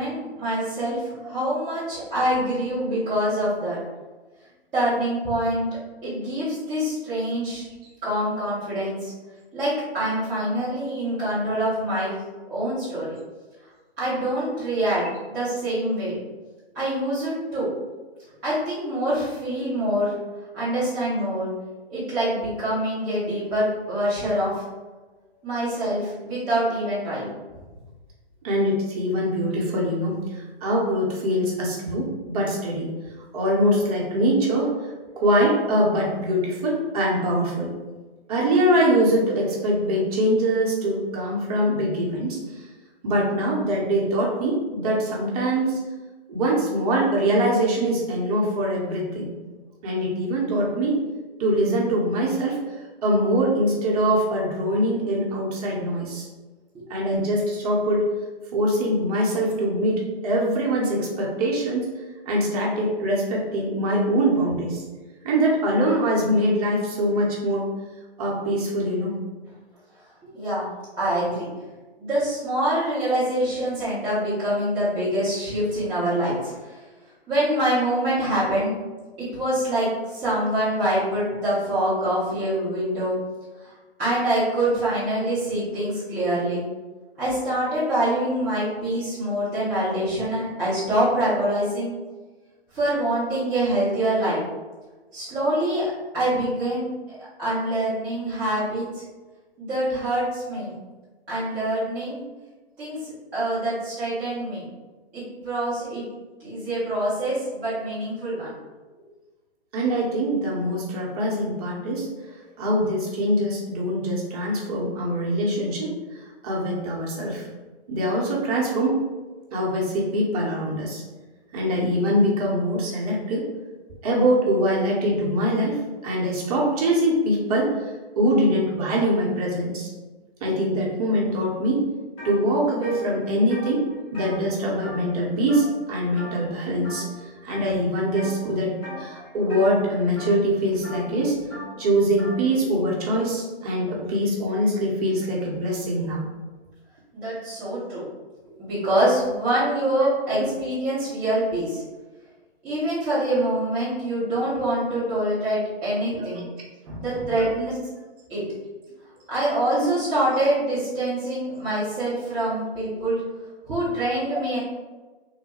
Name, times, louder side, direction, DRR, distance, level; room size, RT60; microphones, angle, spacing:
voice 1, 0.0-3.8 4.7-5.7 6.0-7.6 8.0-9.1 9.5-13.1 14.0-16.1 16.7-17.7 18.4-20.1 20.5-21.5 21.9-24.6 25.4-27.3 70.3-70.7 71.0-71.5 72.0-76.8 77.3-78.7 79.2-83.2 83.6-83.7 84.0-86.6 87.2-91.9 92.7-94.4 95.1-95.8 96.1-96.9 97.4-99.0 99.6-100.7 101.3-102.2 102.8-104.6 105.1-106.0 106.4-108.6 147.1-148.0 148.6-151.8 152.6-156.5 157.0-157.7 158.3-158.4 159.3-163.2 163.7-164.6, right 1 dB, 5° right, -15 dB, 0.4 m, -25 dB
voice 2, 28.4-32.9 33.3-34.7 35.2-37.7 38.3-42.6 43.0-45.8 46.3-49.3 49.8-51.0 51.4-56.3 56.9-58.1 58.5-61.9 62.2-64.8 65.2-67.7 68.2-69.1 109.7-112.1 112.6-115.9 116.4-117.5 117.9-119.0 119.5-121.0 121.5-123.5 124.0-127.7 128.2-129.9 130.4-131.8 132.2-133.8 134.1-146.2 150.4-150.5 156.1-156.4 156.9-157.5, equal, 35° right, -3 dB, 0.8 m, -23 dB
sound 1, 132.2-132.4 132.7-135.2 135.5-135.9 136.2-136.5 136.8-137.7 138.1-138.4 138.8-142.4, left 1 dB, 20° left, 1.4 m, -39 dB
3.1 x 2.1 x 2.9 m, 1.3 s
hypercardioid pair, 135°, 32 cm